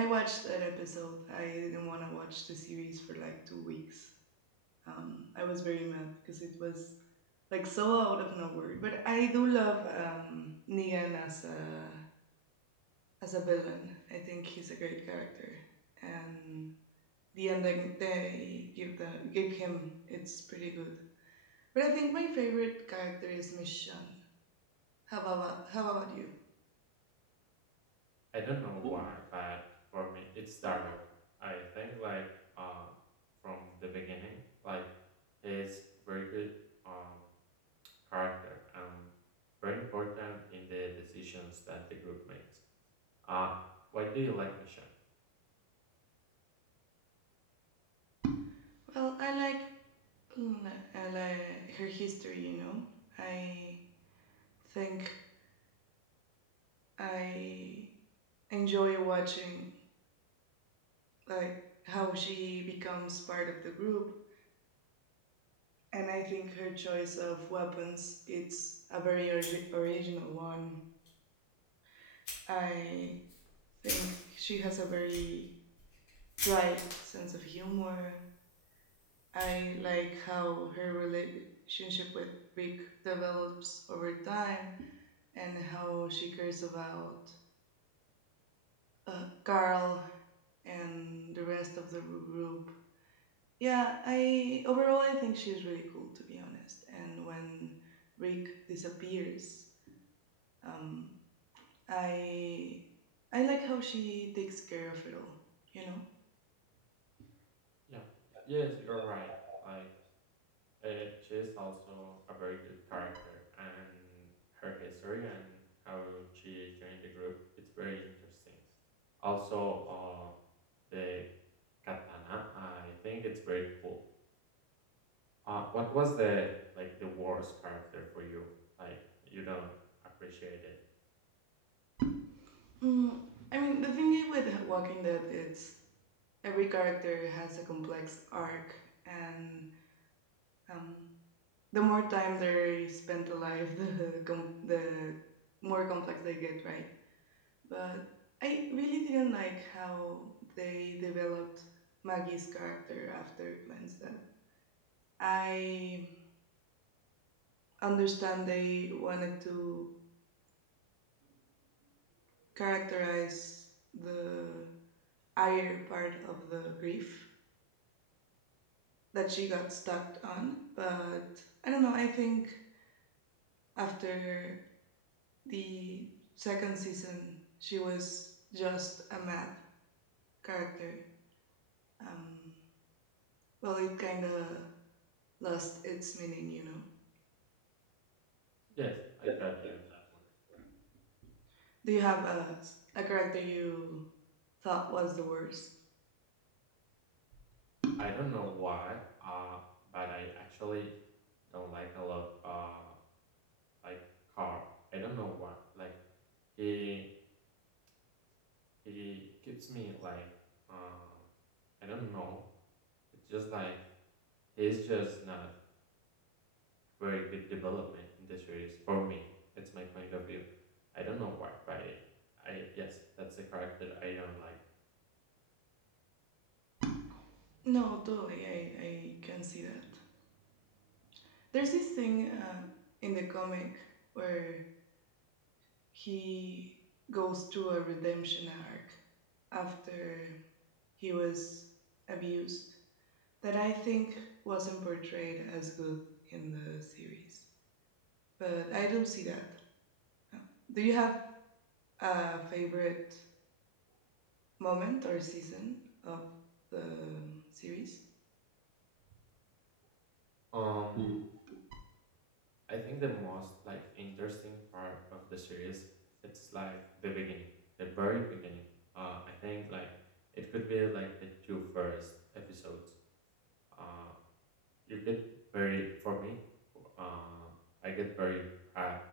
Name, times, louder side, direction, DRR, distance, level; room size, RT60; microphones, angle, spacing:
voice 1, 0.0-4.1 4.9-6.8 7.5-12.0 13.2-15.6 16.0-16.7 17.3-20.9 21.8-24.1 25.1-26.3 28.8-29.1 30.6-30.8 48.2-48.4 48.9-49.7 50.3-52.9 53.1-53.8 54.7-55.2 57.0-57.9 58.5-59.7 61.3-61.5 61.8-64.1 65.9-70.8 72.0-72.2 72.5-73.1 73.8-75.5 76.4-78.2 79.3-82.3 82.6-84.9 85.3-87.4 89.1-90.2 90.6-92.6 93.6-97.7 98.2-99.6 100.6-101.1 101.6-102.8 103.3-105.3 105.7-106.0 109.0-109.6 112.9-113.0 132.0-132.1 132.8-135.7 136.4-139.7 140.7-141.0 141.7-145.2 145.6-146.9 147.7-148.0 148.4-150.3 150.6-151.6 152.0-154.2 155.2-156.1 157.8-159.9 162.6-163.7 163.9-164.7 165.4-167.3 169.1-172.6 173.8-174.6 175.5-176.1 176.4-177.4 177.6-179.5 180.4-181.0 182.0-182.5 183.6-184.7 185.4-186.8 189.2-189.4 189.6-189.7 190.5-190.7 191.8-194.0 194.6-195.7 197.8-197.9 198.4-198.5 226.8-227.3 227.6-230.0 231.5-232.7 233.0-233.9 234.2-234.6 236.0-236.7 237.1-239.0 239.5-240.4 241.0-241.6 242.1-242.6 243.4-246.0 246.3-247.2 248.4-249.6 250.3-250.4 250.7-251.2 252.0-253.2 254.6-255.8 256.0-256.2 256.7-258.0 261.0-261.2 261.5-261.6, right 6 dB, 80° right, 3 dB, 2.6 m, -36 dB
voice 2, 28.3-29.6 29.9-31.0 31.4-32.2 32.5-32.9 33.4-34.8 35.4-35.8 36.1-36.5 36.8-37.2 38.1-39.1 39.6-42.4 43.3-43.5 43.9-44.8 107.9-108.0 108.4-109.3 109.6-109.9 110.8-114.3 114.5-115.6 115.8-117.3 117.8-118.1 119.2-120.3 120.9-121.2 121.8-124.0 125.4-128.5 128.8-128.9 129.3-129.7 130.2-130.7 188.8-188.9 189.2-190.0 198.0-199.6 199.9-200.9 201.5-202.9 203.8-204.0 204.3-204.6 204.9-205.9 206.6-207.0 208.8-210.3 210.7-211.2 211.8-212.4 213.3-213.7 214.6-215.5 217.0-219.2 219.7-220.4 220.9-221.9 222.4-222.9 223.2-224.5 260.5-261.2 262.7-265.8 266.3-267.5 267.8-268.6 268.9-269.9 270.4-271.1 271.5-272.8 273.8-274.1 274.9-275.2 275.5-276.3 276.7-277.5 277.8-278.4 278.7-278.9, right 3 dB, 60° right, -2 dB, 1.6 m, -40 dB
Fire, 69.2-70.2 70.5-70.6 71.0-71.1 72.2-72.4 73.0-80.1, left 2 dB, 50° left, 2.8 m, -45 dB
7.1 x 6.6 x 2.6 m, 0.79 s
omnidirectional pair, 4.5 m